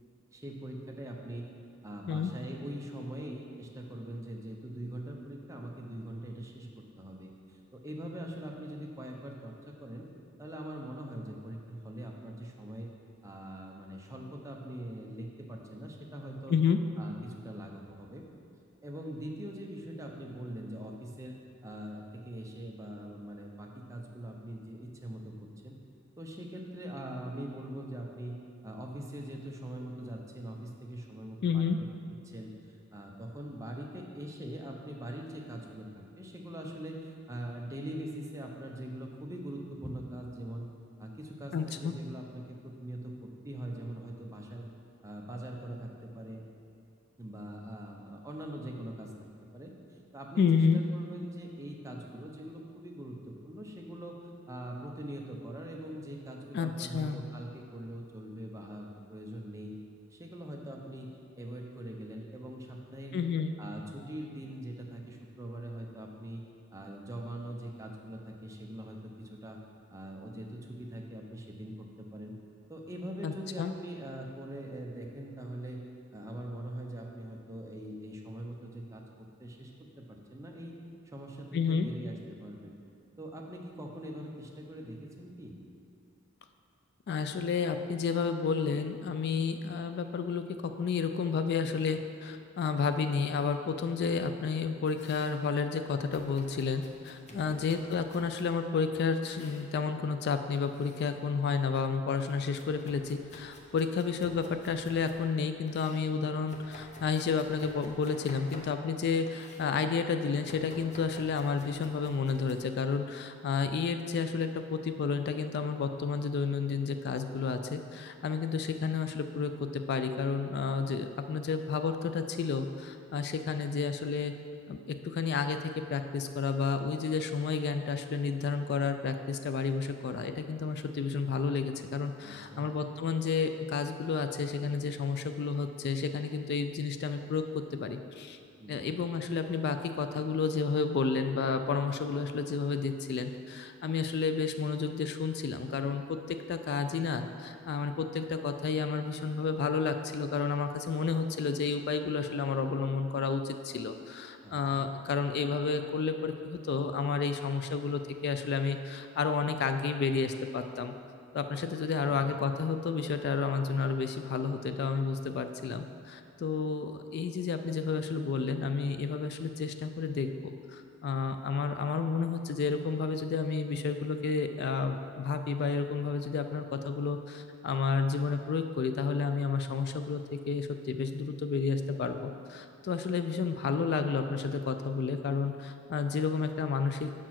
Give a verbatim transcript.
সেই পরীক্ষাটাই আপনি আ হুম। বাসায় ওই সময়েই চেষ্টা করবেন যে, যেহেতু দুই ঘন্টার পরীক্ষা আমাকে দুই ঘন্টায় এটা শেষ করতে হবে। তো এভাবে আসলে আপনি যদি কয়েকবার চর্চা করেন, তাহলে আমার মনে হয় যে পরীক্ষার হলে আপনার যে সময় আ মানে স্বল্পতা আপনি লিখতে পারছেন না, সেটা হয়তো হু, হু। আ কিছুটা লাঘব হবে। এবং দ্বিতীয় যে বিষয়টা আপনি বললেন যে অফিসের আ থেকে এসে বা মানে বাকি কাজগুলো আপনি যে ইচ্ছামত করছেন। তো সেক্ষেত্রে আ আমি বলব যে আপনি আ অফিসে যেহেতু সময় মতো যাচ্ছেন, অফিস থেকে সময় মতো হু, হু। বাড়িতে ফিরছেন। আ তখন বাড়িতে এসে আপনি বাড়ির যে কাজগুলো থাকবে সেগুলো আসলে আ ডেইলি বেসিস এ আপনার যেগুলো খুবই গুরুত্বপূর্ণ কাজ, যেমন আ কিছু কাজ থাকে আচ্ছা। যেগুলো আপনাকে প্রতিনিয়ত করতেই হয়। যেমন হয়তো বাসার আ বাজার করা থাকতে পারে বা আ অন্যান্য যেকোনো কাজ থাকতে পারে। তো আপনি হু, হু। চেষ্টা করবেন যে এই কাজগুলো যেগুলো খুবই গুরুত্বপূর্ণ সেগুলো আ প্রতিনিয়ত করার, এবং যে কাজগুলো আপনার আচ্ছা। হয়তো কালকে করলেও চলবে বা আর প্রয়োজন নেই, সেগুলো হয়তো আপনি এভয়েড করে গেলেন। এবং সাপ্তাহিক হু, হু। আ ছুটির দিন যেটা থাকে শুক্রবারে হয়তো আপনি আ জমানো যে কাজগুলো থাকে সেগুলো হয়তো কিছুটা আ ও যেহেতু ছুটি থাকে আপনি সেদিন করতে পারেন। তো এভাবে যদি আচ্ছা। আপনি আ করে এ দেখেন, তাহলে আ আমার মনে হয় যে আপনি হয়তো এই, এই সময় মতো যে কাজ করতে শেষ করতে পারছেন না, এই সমস্যা হু, থেকে হু। বেরিয়ে আসতে পারবেন। তো আপনি কি কখনো এভাবে চেষ্টা করে দেখেছেন কি? আসলে আপনি যেভাবে বললেন, আমি আ ব্যাপারগুলোকে কখনোই এরকমভাবে আসলে আ ভাবিনি। আবার প্রথম যে আপনি পরীক্ষার হলের যে কথাটা বলছিলেন, আ যেহেতু এখন আসলে আমার পরীক্ষার স তেমন কোনো চাপ নেই বা পরীক্ষা এখন হয় না বা আমি পড়াশোনা শেষ করে ফেলেছি। পরীক্ষা বিষয়ক ব্যাপারটা আসলে এখন নেই। কিন্তু আমি উদাহরণ আ হিসেবে আপনাকে ব বলেছিলাম। কিন্তু আপনি যে আ আইডিয়াটা দিলেন সেটা কিন্তু আসলে আমার ভীষণভাবে মনে ধরেছে। কারণ আ এর যে আসলে একটা প্রতিফলন এটা কিন্তু আমার বর্তমান যে দৈনন্দিন যে কাজগুলো আছে, আমি কিন্তু সেখানেও আসলে প্রয়োগ করতে পারি। কারণ আ যে আপনার যে ভাবার্থটা ছিল আ সেখানে যে আসলে আ একটুখানি আগে থেকে প্র্যাকটিস করা বা ওই যে, যে সময় জ্ঞানটা আসলে নির্ধারণ করার প্র্যাকটিসটা বাড়ি বসে করা, এটা কিন্তু আমার সত্যি ভীষণ ভালো লেগেছে। কারণ আচ্ছা, আমার বর্তমান যে কাজগুলো আছে সেখানে যে সমস্যাগুলো হচ্ছে সেখানে কিন্তু এই জিনিসটা আমি প্রয়োগ করতে পারি। অ্যা জি, এবং আসলে আপনি বাকি কথাগুলো যেভাবে বললেন বা পরামর্শগুলো আসলে যেভাবে দিচ্ছিলেন, আমি আসলে বেশ মনোযোগ দিয়ে শুনছিলাম। কারণ প্রত্যেকটা কাজই না আ মানে প্রত্যেকটা কথাই আমার ভীষণভাবে ভালো লাগছিল। কারণ আমার কাছে মনে হচ্ছিল যে এই উপায়গুলো আসলে আমার অবলম্বন করা উচিত ছিল। আ আচ্ছা, কারণ এভাবে করলে পরে কি হতো, আমার এই সমস্যাগুলো থেকে আসলে আমি আরো অনেক আগেই বেরিয়ে আসতে পারতাম। তো আপনার সাথে যদি আরো আগে কথা হতো বিষয়টা আরো আমার জন্য আরো বেশি ভালো হতো, এটাও আমি বুঝতে পারছিলাম। তো এই যে, যে আপনি যেভাবে আসলে বললেন, আমি এভাবে আসলে চেষ্টা করে দেখব। আ আমার আমারও মনে হচ্ছে যে এরকমভাবে যদি আমি বিষয়গুলোকে আ ভাবি বা এরকমভাবে যদি আপনার কথাগুলো আমার জীবনে প্রয়োগ করি, তাহলে আমি আমার সমস্যাগুলো থেকে সত্যি বেশ দ্রুত বেরিয়ে আসতে পারবো। তো আসলে ভীষণ ভালো লাগলো আপনার সাথে কথা বলে। কারণ আ যেরকম একটা মানসিক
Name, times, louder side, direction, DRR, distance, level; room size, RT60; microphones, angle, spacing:
voice 1, 0.3-1.4 1.8-6.7 7.0-10.1 10.4-12.9 13.2-16.6 17.0-18.2 18.8-21.4 21.6-25.8 26.2-31.7 32.2-32.5 32.9-40.7 41.0-44.7 45.0-46.5 47.2-49.1 49.5-54.2 54.5-59.8 60.1-63.2 63.6-66.5 66.7-69.6 69.9-72.3 72.7-75.8 76.1-80.8 81.0-82.7 83.2-85.5 97.3-97.6 132.2-132.7 138.6-138.9 154.4-154.9 162.1-162.2, right 1 dB, 15° right, 0 dB, 0.6 m, -42 dB
voice 2, 31.4-31.8 41.5-41.9 50.4-50.8 56.5-57.2 63.1-63.5 73.2-73.7 81.5-81.9 87.1-124.3 124.7-125.6 125.9-138.4 138.7-146.0 146.3-160.9 161.3-187.2, left 5 dB, 50° left, 8 dB, 0.3 m, -31 dB
Domestic sounds home sounds, 94.9-95.4 96.1-98.5 99.2-99.7 100.5-101.1 101.5-105.3 105.7-109.0 109.3-109.7 110.4-112.6, left 1 dB, 35° left, 0.7 m, -52 dB
6.0 x 4.5 x 5.9 m, 2.5 s
head